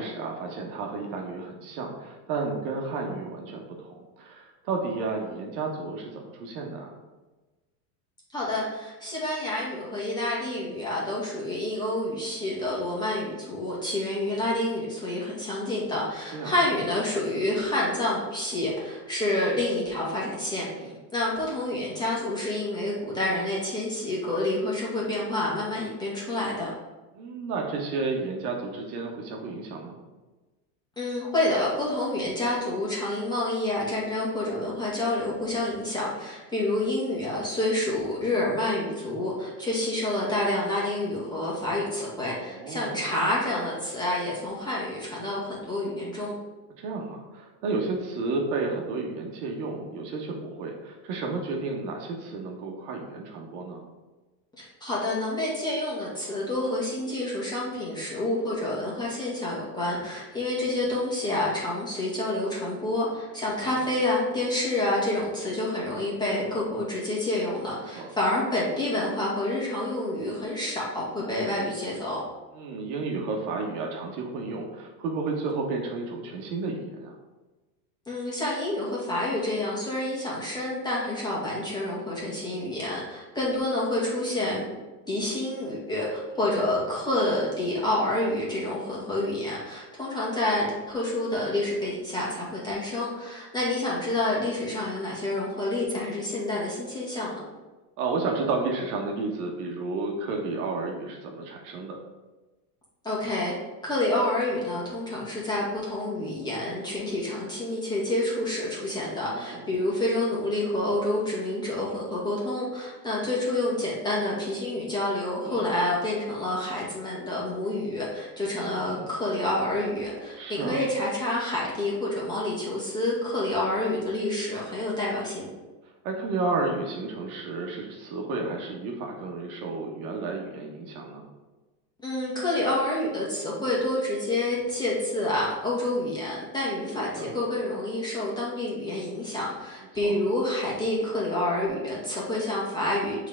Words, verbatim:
始啊，发现它和意大利语很像，但跟汉语完全不同。到底呀，语言家族是怎么出现的啊？好的，西班牙语和意大利语啊，都属于印欧语系的罗曼语族，起源于拉丁语，所以很相近的。这样啊，汉语呢，属于汉藏语系，是另一条发展线。那不同语言家族是因为古代人类迁徙、隔离和社会变化慢慢演变出来的。嗯，那这些语言家族之间会相互影响吗？嗯，会的。不同语言家族常因贸易啊、战争或者文化交流互相影响。比如英语啊，虽属日耳曼语族，却吸收了大量拉丁语和法语词汇。像哦，“茶”这样的词啊，也从汉语传到很多语言中。这样啊，那有些词被很多语言借用，有些却不会，是什么决定哪些词能够跨语言传播呢？好的，能被借用的词多和新技术、商品、食物或者文化现象有关，因为这些东西啊常随交流传播，像咖啡啊、电视啊这种词就很容易被各国直接借用了，反而本地文化和日常用语很少会被外语借走。嗯，英语和法语啊长期混用，会不会最后变成一种全新的语言啊？嗯，像英语和法语这样，虽然影响深，但很少完全融合成新语言，更多呢会出现迪新语或者克里奥尔语这种混合语言，通常在特殊的历史背景下才会诞生。那你想知道历史上有哪些融合例子，还是现代的新现象呢？啊，我想知道历史上的例子，比如克里奥尔语是怎么产生的？OK，克里奥尔语呢，通常是在不同语言群体长期密切接触时出现的，比如非洲奴隶和欧洲殖民者混合沟通。那最初用简单的平行语交流，后来啊变成了孩子们的母语，就成了克里奥尔语。你可以是啊，查查海地或者毛里求斯克里奥尔语的历史，很有代表性。埃克里奥尔语形成时是词汇还是语法更容易受原来语言影响呢？嗯，克里奥尔语的词汇多直接借自啊欧洲语言，但语法结构更容易受当地语言影响。比哦，如海地克里奥尔语词汇像法语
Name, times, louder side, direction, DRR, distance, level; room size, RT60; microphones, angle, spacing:
voice 1, 0.0-6.9 14.2-14.4 16.3-16.5 20.8-21.0 27.1-30.0 36.1-36.2 42.4-43.1 46.8-53.8 60.0-60.1 63.6-63.9 67.7-68.1 72.5-77.1 81.4-81.6 94.0-94.1 98.0-102.0 109.1-109.6 115.4-115.7 118.7-119.1 120.4-120.8 126.0-131.2 136.9-137.3 140.0-140.2, right 3 dB, 65° right, 0 dB, 1.4 m, -32 dB
voice 2, 8.3-20.7 21.1-26.7 31.0-46.3 54.6-72.2 78.1-84.6 85.1-97.4 103.0-103.5 103.8-125.5 132.0-143.3, left 1 dB, 10° left, -6 dB, 1.8 m, -28 dB
7.2 x 3.7 x 3.7 m, 1.2 s
supercardioid pair, 130°, 49 cm